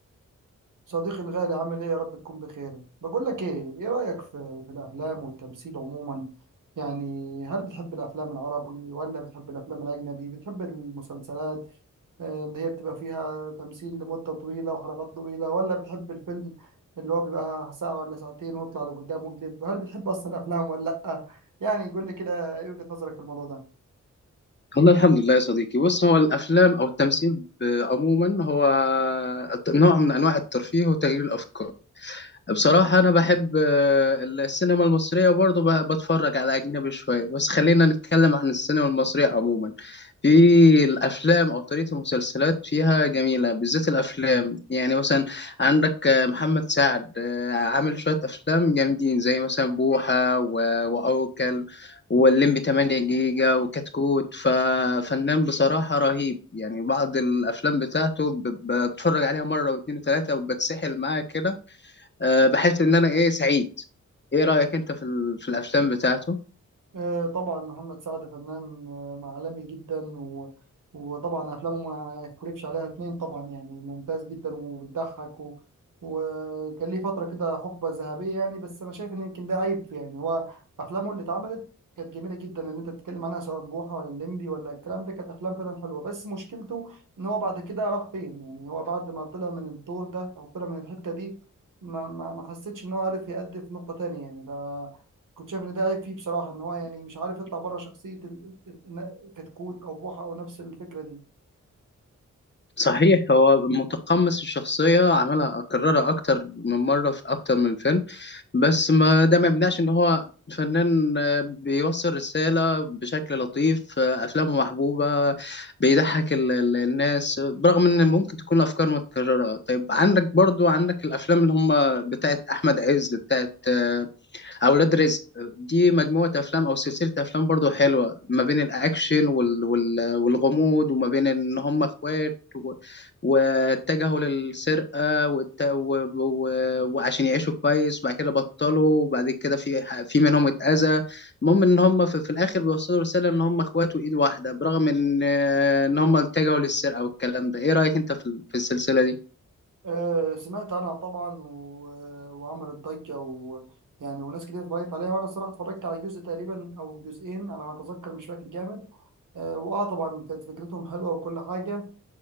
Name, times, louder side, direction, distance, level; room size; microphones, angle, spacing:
voice 1, 0.9-6.3 6.8-11.6 12.2-16.7 17.0-23.6 66.9-70.5 70.9-75.6 76.0-81.6 82.0-91.4 91.8-94.9 95.4-101.2 149.8-153.7 154.0-158.9 159.3-161.9, right 3 dB, 80° right, 1.8 m, -32 dB
voice 2, 24.7-31.7 32.0-61.6 62.2-63.6 64.3-66.4 102.8-124.1 124.3-149.1, left 3 dB, 35° left, 1.2 m, -22 dB
7.2 x 6.4 x 2.5 m
cardioid pair, 60°, 31 cm